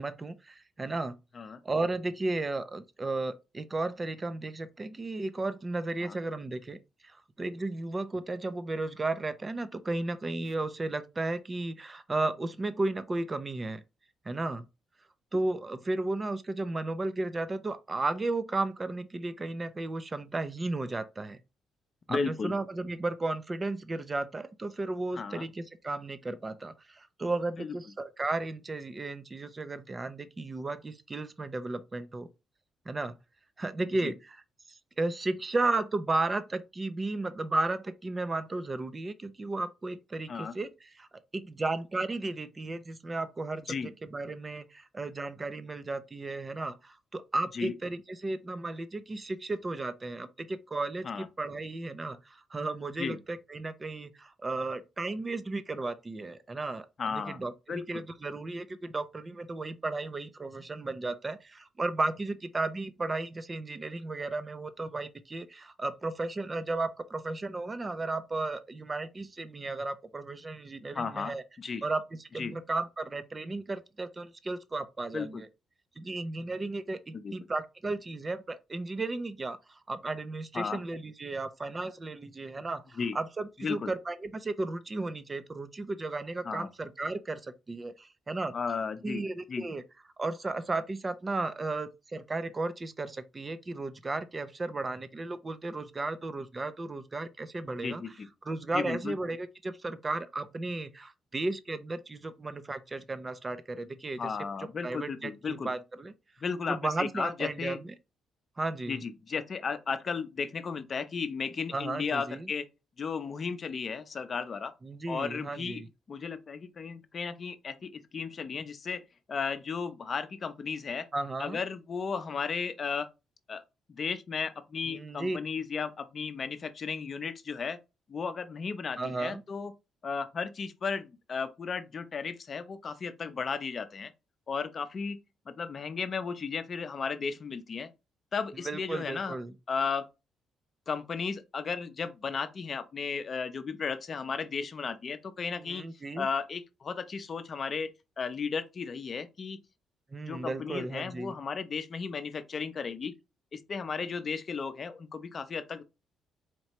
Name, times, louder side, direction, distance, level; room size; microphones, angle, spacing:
voice 1, 0.0-1.2 1.6-6.8 7.0-13.8 14.2-14.7 15.3-21.4 22.1-32.3 32.9-33.1 33.6-34.4 34.7-41.1 41.3-51.0 51.4-71.4 71.8-75.5 76.0-88.5 89.0-89.8 90.2-98.0 98.4-104.3 104.6-106.1 106.7-107.9 108.6-109.0 111.7-112.5 114.8-115.9 121.1-121.6 124.9-125.4 129.0-129.4 138.5-139.5 145.6-146.3 150.1-151.3, right 2 dB, 25° right, 0.5 m, -34 dB
voice 2, 22.1-22.5 25.1-25.5 27.6-27.7 34.0-34.1 40.3-40.5 43.7-43.9 47.5-47.7 51.0-51.3 53.0-53.2 57.0-57.4 57.7-58.0 70.9-71.8 72.4-72.5 75.1-75.4 77.1-77.3 80.5-80.8 83.0-83.2 83.6-83.9 86.4-86.7 88.5-89.2 89.5-89.7 97.8-98.3 98.7-99.2 104.2-105.7 106.4-107.8 108.9-112.7 113.0-114.7 115.1-115.8 116.1-119.0 119.3-121.1 121.4-123.1 123.5-123.6 123.9-127.8 128.1-129.7 130.0-134.1 134.5-135.2 135.5-137.9 138.3-139.4 139.7-140.1 140.9-145.8 146.1-149.6 150.3-153.1 153.5-155.8, left 5 dB, 45° left, 0.6 m, -34 dB
4.4 x 2.7 x 3.1 m
cardioid pair, 90°, 0 cm